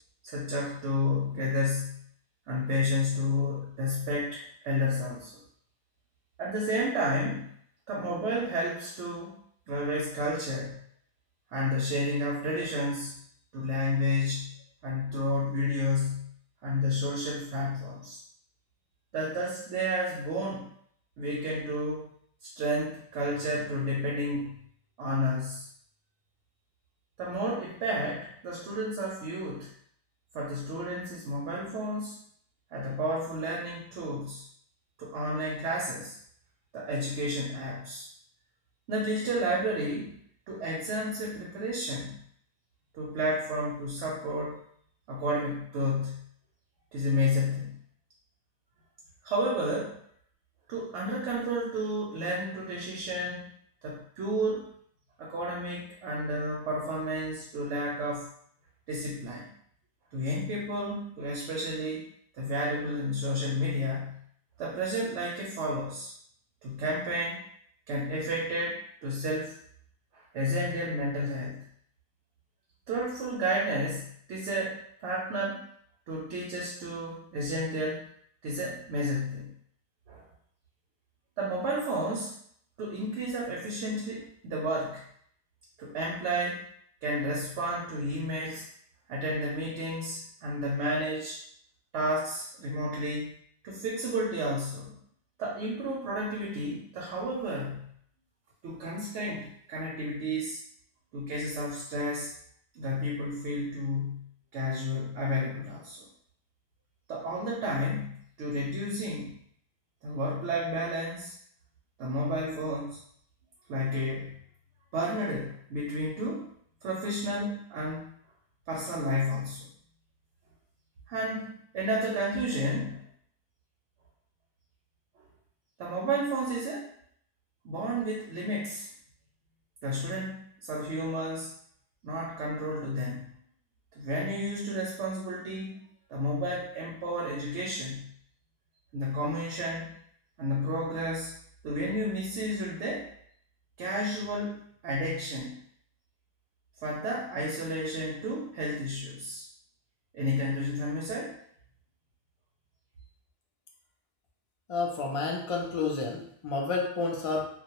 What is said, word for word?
such up to others and patience to respect elders also. At the same time, the mobile helps to preserve culture and the sharing of traditions to language and throughout videos and the social platforms. That thus they are born weekend to strength culture to depending on us. The more impact the students of youth for the students is mobile phones and the powerful learning tools to online classes, the education apps, the digital library to exams preparation to platform to support academic growth. It is a major thing. However, to under control to learn to decision the pure academic and uh, performance to lack of discipline to young people to especially the valuable in social media the pressure like it follows to campaign can affect it to self resilient mental health thoughtful guidance it is a partner to teach us to resilient it is a major thing. The mobile phones to increase of efficiency the work to employ can respond to emails, attend the meetings and the manage tasks remotely to flexibility also. The improve productivity, the however to constant connectivities to cases of stress the people feel to casual available also. The all the time to reducing the work-life balance, the mobile phones like a partner between two professional and personal life also. And another conclusion, the mobile phones is a bond with limits. The students are humans, not controlled them. When you use to responsibility, the mobile empower education, the commission and the progress. The when you misuse the casual addiction for the isolation to health issues. Any conclusion from your side? Uh, from my conclusion, mobile phones are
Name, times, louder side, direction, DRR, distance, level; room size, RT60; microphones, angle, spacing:
voice 1, 0.2-2.0 2.5-5.4 6.4-7.5 7.9-9.3 9.7-10.8 11.5-13.2 13.5-14.5 14.8-16.3 16.6-18.2 19.1-20.7 21.2-22.1 22.4-24.6 25.0-25.7 27.2-29.7 30.3-32.2 32.7-34.4 35.0-36.2 36.7-38.1 38.9-40.2 40.5-42.2 42.9-44.6 45.1-46.2 46.9-47.8 49.2-50.0 50.7-53.5 53.8-54.7 55.2-58.3 58.9-59.5 60.1-62.1 62.3-64.2 64.6-66.1 66.6-67.4 67.9-69.5 70.1-71.6 72.9-75.7 76.1-78.1 78.4-79.5 80.1-80.2 81.4-82.3 82.8-85.0 85.8-86.7 87.0-88.6 89.1-91.4 91.9-93.3 93.6-95.0 95.4-97.9 98.6-100.6 101.1-102.3 102.7-104.3 104.5-106.1 107.1-109.3 110.0-111.3 112.0-113.0 113.7-114.4 114.9-116.5 116.8-118.1 118.7-119.7 121.1-123.0 125.8-126.9 127.6-128.9 129.8-131.5 132.0-133.2 133.9-135.8 136.1-138.1 138.9-140.0 140.4-141.4 141.6-143.1 143.8-145.5 146.8-149.4 150.1-151.4, equal, 90° right, -4 dB, 0.9 m, -31 dB
voice 2, 154.7-157.6, left 4 dB, 60° left, -1 dB, 0.3 m, -30 dB
2.2 x 2.0 x 2.8 m, 0.64 s
omnidirectional pair, 1.1 m